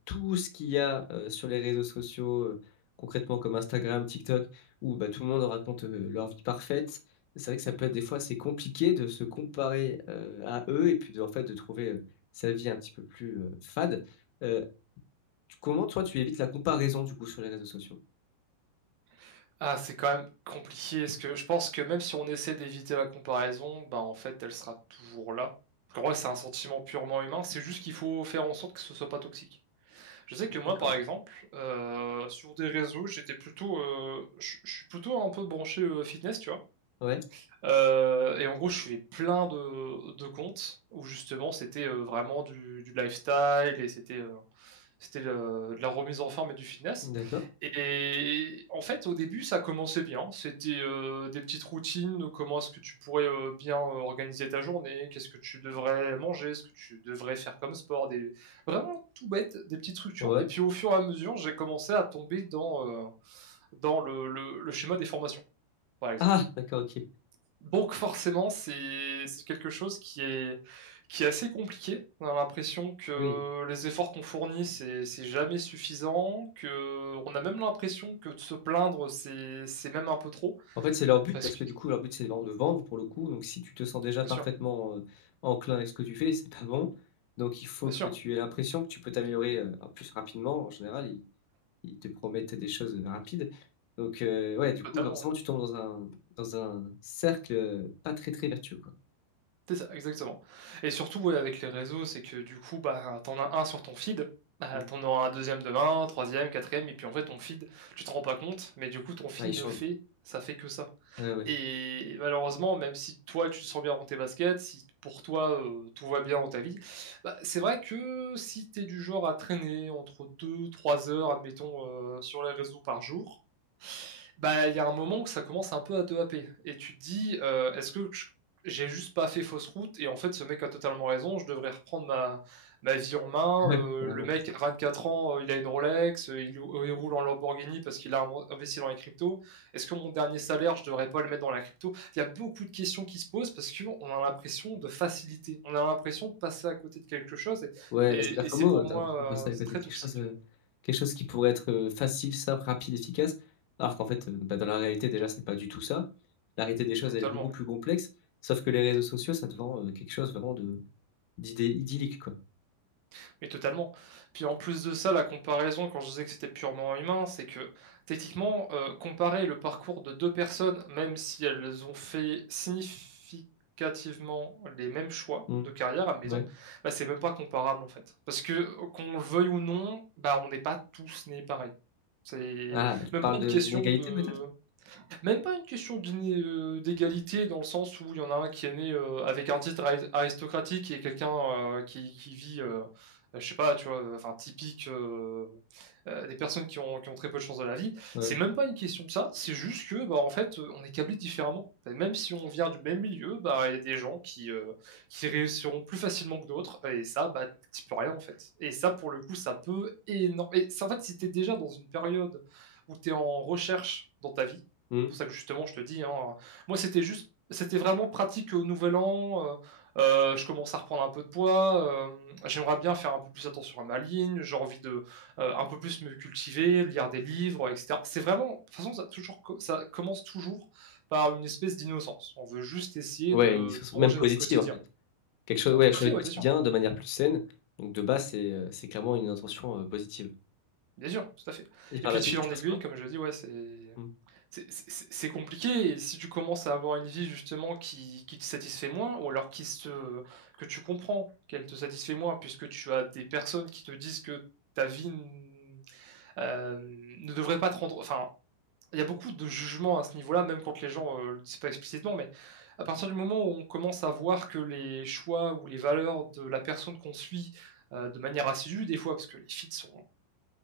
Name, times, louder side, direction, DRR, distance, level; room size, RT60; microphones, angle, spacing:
voice 1, 0.1-2.6 3.0-7.0 7.4-12.0 12.4-14.0 14.4-14.7 15.6-17.9 30.8-30.9 37.0-37.2 47.0-47.4 60.2-60.5 66.2-66.9 73.2-73.4 80.8-85.0 85.4-86.9 87.4-91.2 91.8-93.6 94.0-96.1 96.4-98.8 104.7-104.8 109.4-109.8 111.2-111.5 133.6-134.3 147.9-149.1 149.3-150.4 150.9-153.3 153.8-156.1 156.6-158.1 158.4-160.8 161.4-162.3 175.5-175.6 176.3-176.4 182.7-184.4 198.2-198.3 214.9-215.1 233.3-234.7 235.5-237.4 237.8-240.3 241.9-242.2 242.5-242.8 244.0-244.1, left 11 dB, 80° left, 7 dB, 3.5 m, -31 dB
voice 2, 19.2-25.5 25.9-29.5 29.9-36.6 37.6-44.9 45.1-47.4 47.7-63.6 63.8-65.4 66.0-66.2 67.6-80.8 81.4-81.5 84.2-84.4 87.9-88.1 95.0-95.3 99.7-104.3 104.6-110.0 110.3-110.9 111.1-120.1 120.4-123.4 123.8-128.2 128.6-146.7 147.1-149.5 149.9-150.3 157.2-157.5 163.1-173.4 173.8-178.0 178.3-181.7 182.3-182.9 183.1-184.5 184.9-207.5 207.7-214.6 215.1-217.2 217.5-234.3 234.7-234.8 235.9-236.4 241.0-244.0 244.5-254.4 254.8-258.3 258.9-270.0, right 6 dB, 75° right, 5 dB, 3.4 m, -33 dB
9.0 x 4.1 x 4.1 m, 0.30 s
omnidirectional pair, 5.9 m